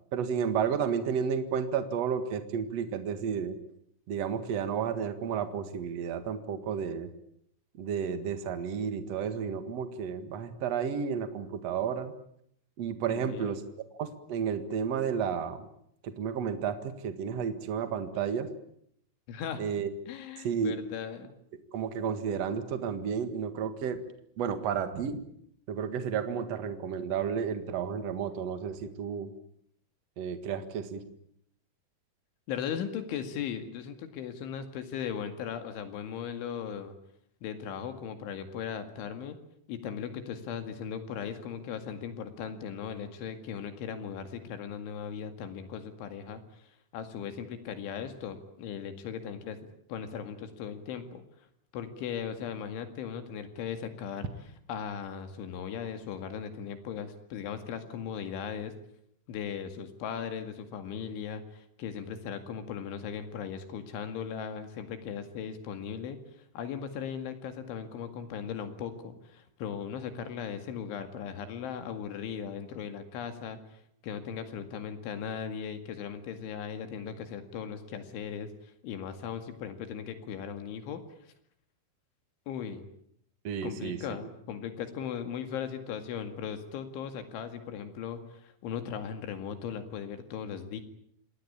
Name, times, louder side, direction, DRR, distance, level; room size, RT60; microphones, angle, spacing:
voice 1, 0.1-3.6 4.1-7.1 7.8-12.1 12.8-13.6 14.0-15.7 16.0-18.5 19.6-19.9 20.4-20.7 21.7-24.0 24.4-25.2 25.7-29.3 30.2-31.0 83.4-84.0, right 7 dB, 70° right, 9 dB, 1.5 m, -32 dB
voice 2, 13.1-13.6 19.3-19.6 20.1-21.3 32.5-36.9 37.4-39.4 39.7-49.6 49.9-51.2 51.7-54.3 54.7-58.7 59.3-81.3 82.5-82.9 83.6-90.8, left 7 dB, 70° left, 8 dB, 4.3 m, -38 dB
27.0 x 19.5 x 8.7 m, 0.72 s
omnidirectional pair, 5.9 m